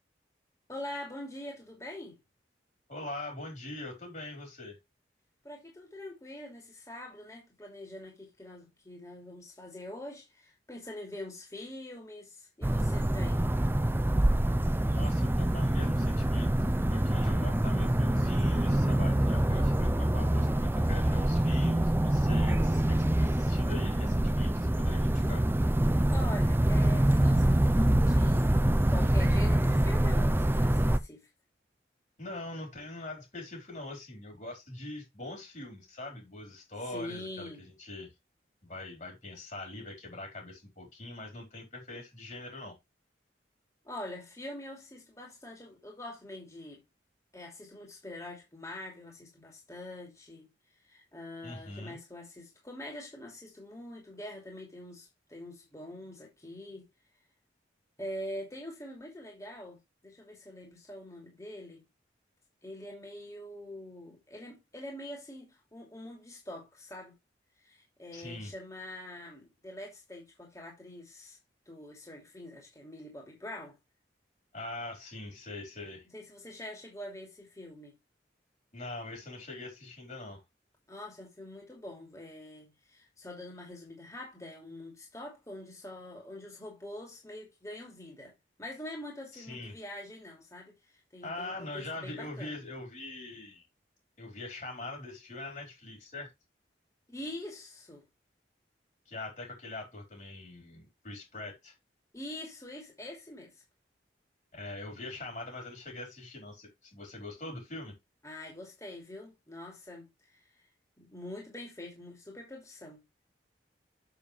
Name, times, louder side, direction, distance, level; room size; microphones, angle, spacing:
voice 1, 0.7-2.2 5.4-13.4 26.1-27.6 28.0-28.5 28.9-31.3 36.9-37.6 43.8-46.8 47.3-50.5 50.8-56.8 58.0-61.8 62.6-67.1 67.6-71.4 71.7-73.8 76.1-78.0 80.9-88.3 88.6-92.6 97.1-98.1 102.1-103.6 108.2-110.5 111.0-113.0, left 1 dB, 15° left, 2.7 m, -44 dB
voice 2, 2.9-4.8 14.8-25.4 32.2-38.1 38.6-42.7 51.4-52.0 68.1-68.5 74.5-76.1 78.7-80.4 89.3-89.8 91.2-93.6 94.2-96.3 99.1-101.7 104.5-107.9, left 2 dB, 40° left, 4.3 m, -43 dB
sound 1, 12.6-31.0, right 1 dB, 10° right, 0.4 m, -25 dB
7.3 x 7.1 x 3.2 m
head